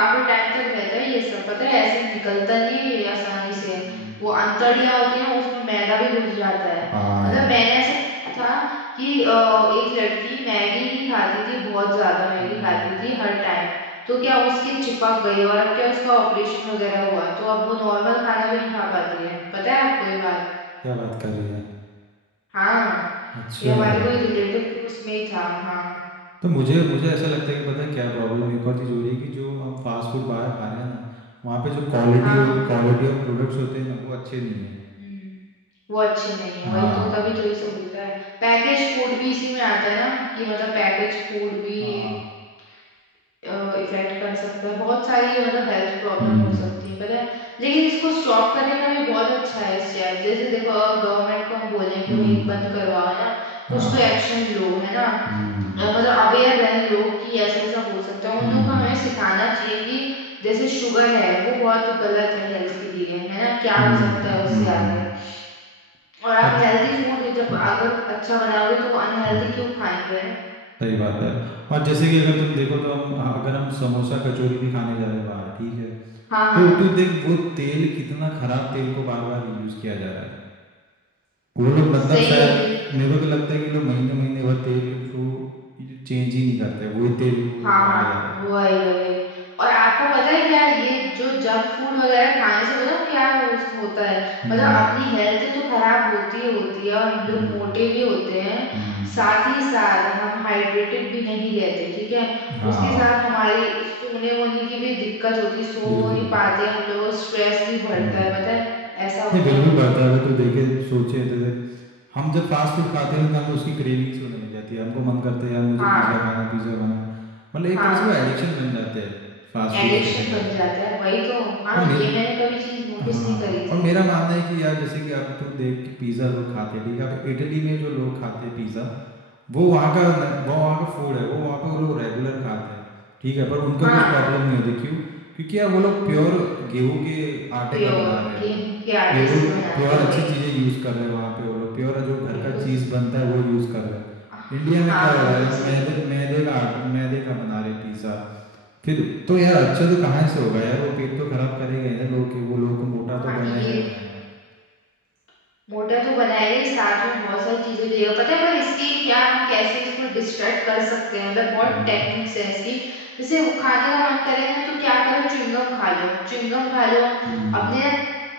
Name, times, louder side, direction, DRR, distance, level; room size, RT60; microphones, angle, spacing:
voice 1, 0.0-6.9 7.2-7.9 8.3-13.7 14.1-20.4 22.5-23.0 23.6-26.0 32.2-32.6 34.9-35.4 35.9-38.1 38.4-42.1 43.4-46.5 46.8-55.2 55.8-63.9 64.2-65.4 66.2-70.4 76.3-76.7 82.1-82.7 87.6-108.6 108.9-109.7 115.8-116.1 117.7-118.1 119.7-123.9 133.8-134.2 135.8-136.2 137.7-140.3 142.2-142.7 144.3-144.5 144.9-145.7 153.1-153.8 155.7-167.9, left 1 dB, 60° left, -6 dB, 1.6 m, -21 dB
voice 2, 3.8-4.2 6.9-7.5 12.4-12.9 20.8-21.6 23.3-24.1 26.4-31.0 31.4-34.7 36.6-37.1 41.8-42.2 46.2-46.7 52.1-52.5 53.7-54.0 55.3-55.9 58.4-58.9 63.8-65.0 66.4-66.6 67.5-67.6 69.2-69.4 70.8-75.9 76.5-80.3 81.6-82.5 82.9-85.4 85.8-88.2 94.4-94.8 97.3-97.7 98.7-99.1 102.5-103.1 105.8-106.3 107.9-108.3 109.3-111.5 112.1-117.1 117.5-119.1 119.5-120.6 121.7-122.1 123.0-128.9 129.5-132.8 133.2-135.0 135.4-138.5 139.1-144.0 144.5-148.2 148.8-154.1 161.6-162.0 167.3-167.7, right 1 dB, 40° right, 0 dB, 0.8 m, -22 dB
6.2 x 3.7 x 4.1 m, 1.5 s
head